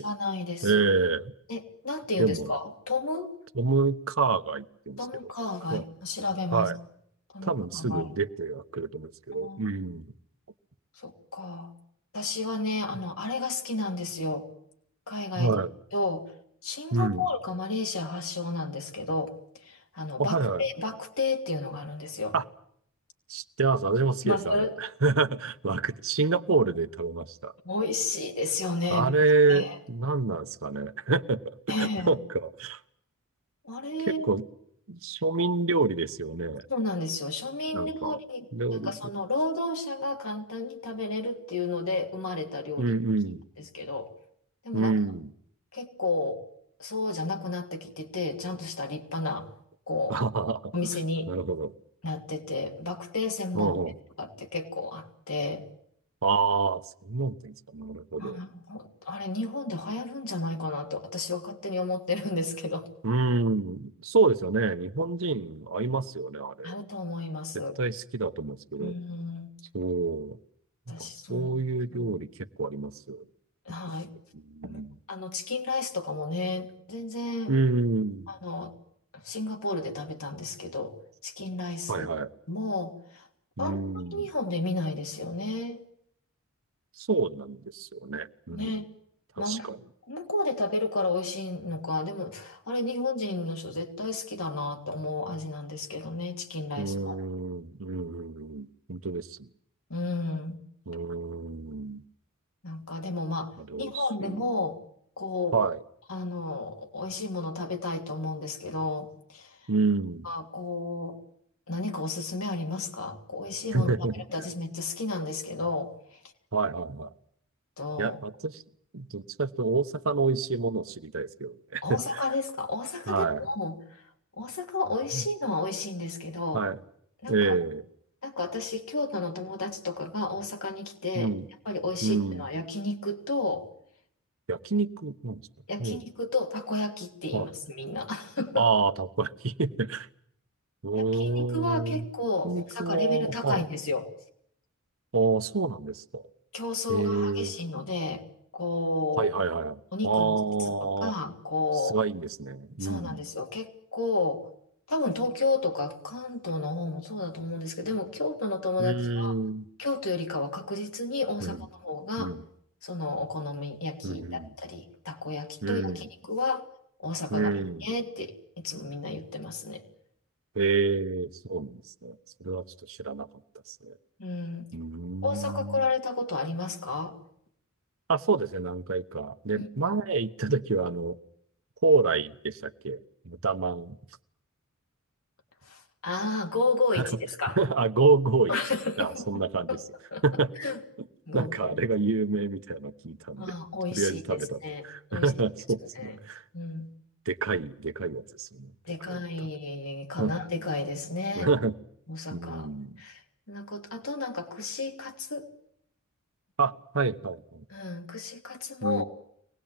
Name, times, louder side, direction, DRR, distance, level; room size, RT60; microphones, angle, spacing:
voice 1, 0.0-0.8 1.5-3.3 5.0-6.7 7.3-8.1 9.3-9.8 11.0-11.7 12.1-14.4 15.1-15.6 15.9-16.2 16.6-19.3 19.6-22.3 24.2-24.7 27.6-29.1 29.5-29.8 31.7-32.2 33.6-34.3 36.7-43.0 43.6-44.1 44.6-44.9 45.7-46.4 46.8-49.5 49.9-50.2 50.7-51.3 52.0-53.7 54.2-55.6 58.2-62.9 66.6-67.8 68.8-69.5 70.9-71.5 71.9-72.1 73.6-74.1 74.6-74.8 75.1-77.5 78.3-78.7 79.1-80.9 81.2-82.1 82.5-83.3 83.6-85.8 88.5-88.9 89.4-89.7 90.1-97.2 99.9-100.6 102.6-104.8 105.2-105.6 106.1-109.5 110.2-111.2 111.7-113.9 114.3-115.9 117.8-118.2 121.8-123.8 124.4-126.6 127.2-127.5 128.2-131.3 131.6-133.7 135.7-138.7 141.0-144.1 146.5-148.2 148.5-149.3 149.9-150.4 150.8-152.0 152.8-154.5 154.9-159.4 159.8-162.3 162.8-166.7 167.0-168.3 168.6-169.8 174.2-174.6 175.2-177.1 179.6-179.7 185.7-187.6 188.5-189.4 189.7-189.8 190.1-190.2 190.6-190.8 191.3-191.8 193.4-194.8 195.1-195.3 195.9-196.2 196.5-196.9 198.8-201.5 202.1-202.7 203.0-203.2 203.5-205.5 207.7-209.1, left 3 dB, 90° left, 4 dB, 3.1 m, -32 dB
voice 2, 0.6-1.3 2.2-2.5 3.5-5.0 5.7-5.8 6.5-6.8 7.4-10.1 15.4-15.7 16.9-17.2 20.2-20.6 22.3-22.4 23.3-27.5 28.9-32.8 34.3-34.4 34.9-36.6 37.7-38.2 38.5-38.9 42.8-43.4 44.7-45.3 50.1-50.7 51.3-51.7 53.5-53.9 56.2-58.4 63.0-66.7 67.8-68.9 69.7-70.4 71.0-72.3 72.6-73.2 74.5-75.0 77.5-78.3 81.9-82.3 83.6-84.2 87.0-88.7 89.5-89.8 96.8-99.5 100.9-102.0 103.7-104.4 105.5-105.8 109.7-110.3 113.7-114.1 116.5-117.1 118.0-118.5 118.9-122.0 123.1-123.4 125.1-125.2 126.5-126.8 127.3-127.8 131.1-131.4 132.0-132.4 134.5-135.4 135.8-136.0 137.3-137.5 138.6-140.1 140.8-142.0 142.4-143.7 145.1-146.2 146.9-147.5 149.2-151.1 151.9-153.2 158.8-159.6 161.4-161.6 162.2-162.4 164.0-164.5 165.6-166.0 167.3-167.8 170.5-173.3 173.7-174.0 174.7-175.8 178.1-181.2 181.8-183.0 183.2-184.0 187.0-187.1 187.6-188.5 189.0-189.7 190.2-190.5 191.3-193.5 193.9-194.6 194.8-196.4 197.3-198.7 199.1-199.2 200.2-200.3 201.4-201.7 202.3-203.0 206.6-207.6 208.8-209.0, right 4 dB, 75° right, 12 dB, 1.1 m, -28 dB
24.0 x 19.0 x 9.0 m, 0.68 s
head